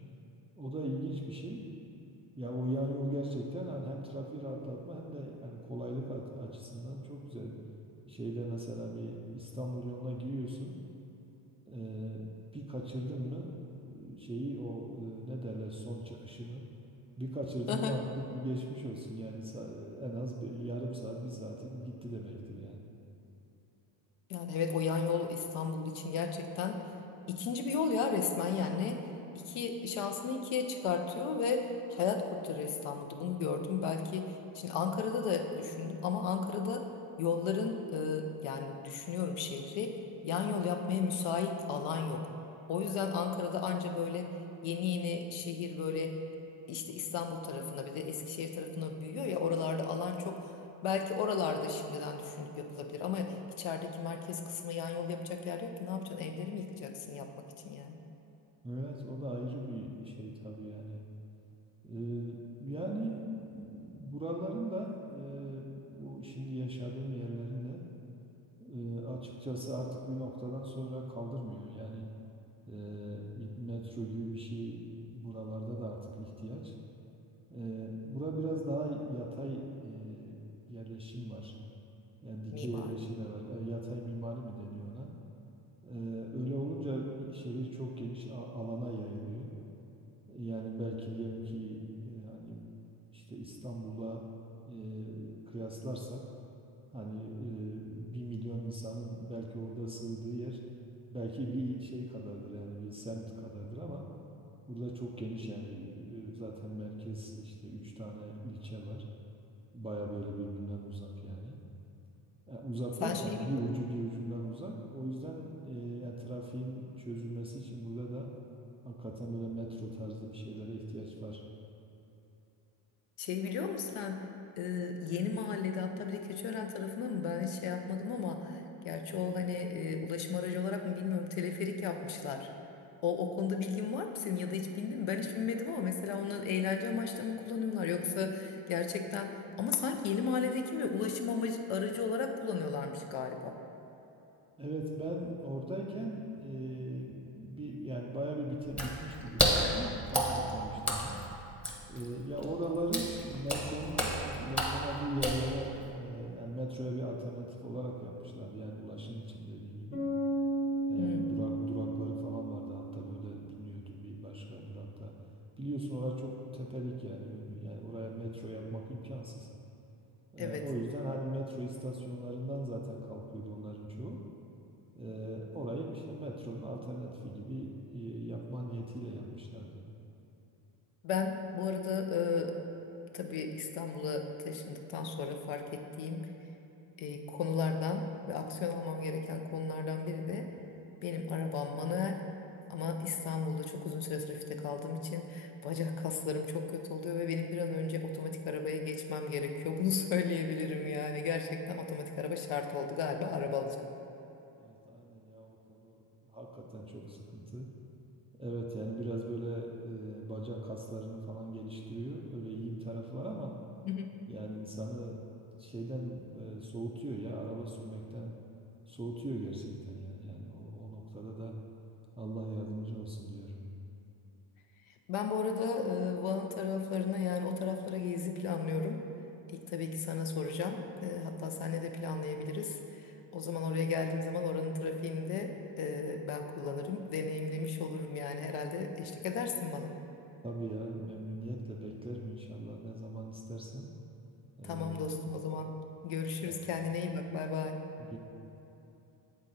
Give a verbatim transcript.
O da ilginç bir şey. Ya o yan yol gerçekten hem trafiği rahatlatma hem de yani kolaylık açısından çok güzel. Şeyde mesela bir İstanbul yoluna giriyorsun. Ee, bir kaçırdın mı şeyi o ne derler son çıkışını bir kaçırdın mı artık geçmiş olsun yani en az bir yarım saat bir saatin gitti demektir yani. Yani evet, o yan yol İstanbul için gerçekten ikinci bir yol ya resmen yani. İki şansını ikiye çıkartıyor ve hayat kurtarır İstanbul'da. Bunu gördüm. Belki şimdi Ankara'da da düşündüm ama Ankara'da yolların e, yani düşünüyorum şehri yan yol yapmaya müsait alan yok. O yüzden Ankara'da anca böyle yeni yeni şehir böyle işte İstanbul tarafında bir de Eskişehir tarafına büyüyor ya, oralarda alan çok. Belki oralarda şimdiden düşünüp yapılabilir ama içerideki merkez kısmı yan yol yapacak yer yok ki, ne yapacaksın? Evleri mi yıkacaksın yapmak için yani? Evet, o da ayrı bir şey tabii yani. Ee, yani buraların da e, bu şimdi yaşadığım yerlerin de e, açıkçası artık bir noktadan sonra kaldırmıyor. Yani e, metro gibi bir şey buralarda da artık ihtiyaç. E, bura biraz daha yatay e, yerleşim var. Yani dikey yerleşim de var. Yani yatay mimari mi deniyor ona? Ee, öyle olunca şehir çok geniş alana yayılıyor. Yani belki diyelim ki yani işte İstanbul'a e, kıyaslarsak hani e, bir milyon insanın belki orada sığdığı yer belki bir şey kadardır yani bir semt kadardır ama burada çok geniş yani e, zaten merkez işte üç tane ilçe var. Baya böyle birbirinden uzak yani. Yani uzak Sen şey... bir ucu bir ucundan uzak. O yüzden e, yani trafiğin çözülmesi için burada da hakikaten böyle metro tarzı bir şeylere ihtiyaç var. Şey biliyor musun sen? Ee, yeni mahallede hatta bir de Keçiören tarafında mı? Ben hiç şey yapmadım ama gerçi o hani e, ulaşım aracı olarak mı bilmiyorum, teleferik yapmışlar. O, o konuda bilgin var mı senin ya da hiç bildin mi? Ben hiç bilmedim ama mesela onu eğlence amaçlı mı kullanıyorlar yoksa gerçekten, ama sanki yeni mahalledeki mi ulaşım amacı, aracı olarak kullanıyorlarmış galiba. Evet, ben oradayken e, bir yani bayağı bir bitirmiş gibi e, ya oraları metronun yaşanadığı yerlere e, yani metroya bir alternatif olarak yapmışlar yani ulaşım için dediğim gibi. E, durak, durakları falan vardı hatta böyle bilmiyordum bir başka durakta. Biliyorsun orası çok tepelik yani. Yani oraya metro yapmak imkansız. Evet. E, o yüzden hani metro istasyonlarından zaten kalkıyordu onların çoğu. E, orayı işte metronun alternatifi gibi e, yapma niyetiyle yapmışlardı. Ben bu arada e, tabii İstanbul'a taşındıktan sonra fark ettiğim e, konulardan ve aksiyon almam gereken konulardan biri de benim arabam manuel. Ama İstanbul'da çok uzun süre trafikte kaldığım için bacak kaslarım çok kötü oluyor ve benim bir an önce otomatik arabaya geçmem gerekiyor. Bunu söyleyebilirim yani. Gerçekten otomatik araba şart oldu galiba, araba alacağım. Evet, aynen ya, o konu hakikaten çok sıkıntı. Evet yani biraz böyle e, bacak kaslarını falan geliştiriyor. Öyle iyi bir tarafı var ama yani insanı şeyden e, soğutuyor ya, araba sürmekten soğutuyor gerçekten yani. Yani o, o noktada da Allah yardımcı olsun diyorum. Ben bu arada e, Van taraflarına yani o taraflara gezi planlıyorum. İlk tabii ki sana soracağım. E, hatta seninle de planlayabiliriz. O zaman oraya geldiğim zaman oranın trafiğini de e, ben kullanırım. Deneyimlemiş olurum yani, herhalde eşlik edersin bana. Tabii ya, memnuniyetle beklerim inşallah. Ne zaman istersen. Tamam dostum, o zaman görüşürüz. Kendine iyi bak. Bay bay.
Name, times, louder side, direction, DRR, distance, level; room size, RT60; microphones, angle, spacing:
voice 1, 0.6-1.6 2.4-7.5 8.0-10.8 11.7-12.3 12.5-13.5 13.8-16.6 17.2-18.1 18.3-22.8 58.6-61.0 61.8-67.8 68.6-72.1 72.7-76.7 77.5-80.4 80.7-81.5 82.2-85.1 85.8-89.5 90.3-92.7 93.1-94.2 94.7-96.2 96.9-100.6 101.1-104.0 104.7-109.0 109.7-111.6 112.5-118.3 118.8-121.4 144.6-151.2 151.9-160.0 160.9-165.1 165.6-169.5 170.3-174.2 174.9-179.8 204.6-207.7 208.4-213.5 214.3-215.2 215.6-218.3 218.9-221.5 222.2-223.6 240.4-243.9 244.6-245.0 246.5-246.6 248.1-248.2, right 1 dB, 15° right, -2 dB, 0.3 m, -39 dB
voice 2, 24.3-26.8 27.3-29.0 29.4-36.9 37.2-42.3 42.7-44.3 44.6-46.2 46.7-50.5 50.8-57.3 57.6-58.0 82.5-82.9 113.0-113.5 123.2-124.2 124.6-132.5 133.0-143.6 161.0-161.2 170.4-170.6 181.0-182.5 183.1-186.3 187.0-190.5 191.0-192.2 192.7-203.9 213.8-214.1 225.1-229.0 229.5-239.9 244.6-245.7 246.0-247.8, left 5 dB, 75° left, 5 dB, 0.7 m, -34 dB
Water / Splash splatter, 148.7-155.9, equal, ahead, 0.8 m, -33 dB
Bass guitar, 159.9-163.6, right 1 dB, 55° left, 1.3 m, -34 dB
8.2 x 3.8 x 4.1 m, 2.9 s
cardioid pair, 105°, 49 cm